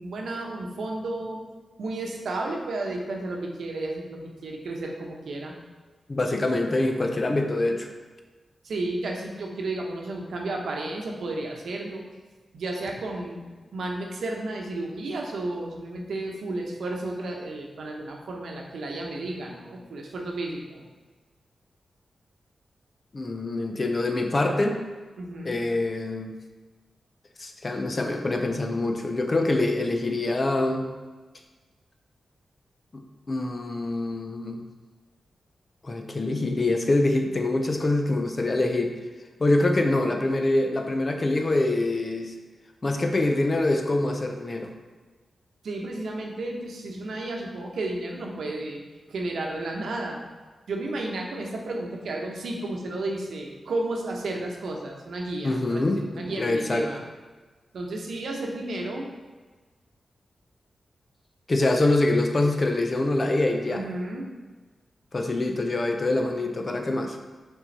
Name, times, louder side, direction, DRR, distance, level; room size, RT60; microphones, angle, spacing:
voice 1, 0.0-1.4 1.8-5.6 8.6-12.0 12.5-13.5 13.7-20.9 25.2-25.6 45.6-48.8 49.1-50.2 50.7-57.0 57.7-59.1 63.7-64.3, right 2 dB, 85° right, 0 dB, 0.9 m, -32 dB
voice 2, 6.1-7.9 23.1-24.8 25.4-26.3 27.4-30.9 32.9-33.0 33.3-34.6 35.8-38.9 39.4-42.3 42.8-44.7 55.4-56.8 61.5-63.8 65.1-67.2, left 2 dB, 35° left, 4 dB, 0.6 m, -25 dB
5.9 x 3.8 x 4.1 m, 1.3 s
wide cardioid pair, 115°, 0 cm